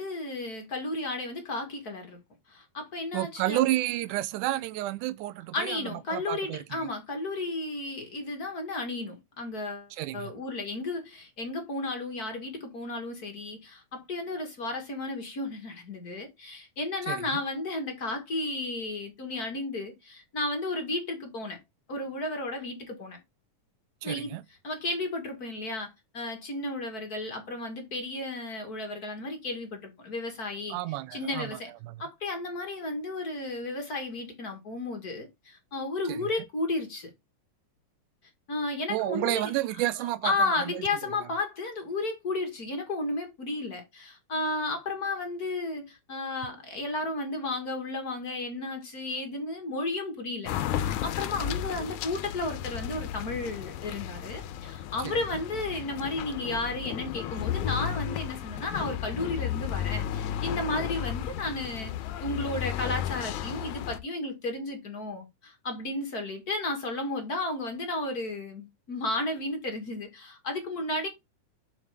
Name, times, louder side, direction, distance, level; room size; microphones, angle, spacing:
voice 1, 0.0-2.2 2.5-3.7 5.5-21.6 21.9-23.2 24.0-24.3 24.6-31.7 32.0-37.1 38.5-39.5 40.2-61.9 62.2-71.1, left 2 dB, 40° left, 1.5 m, -33 dB
voice 2, 3.1-6.9 9.9-10.3 17.1-17.4 24.0-24.4 30.7-32.0 36.1-36.4 38.9-40.8 55.0-55.1, right 16 dB, 85° right, 2.1 m, -31 dB
sound 1, 50.5-64.0, left 10 dB, 80° left, 1.9 m, -34 dB
7.2 x 5.7 x 3.5 m
omnidirectional pair, 3.6 m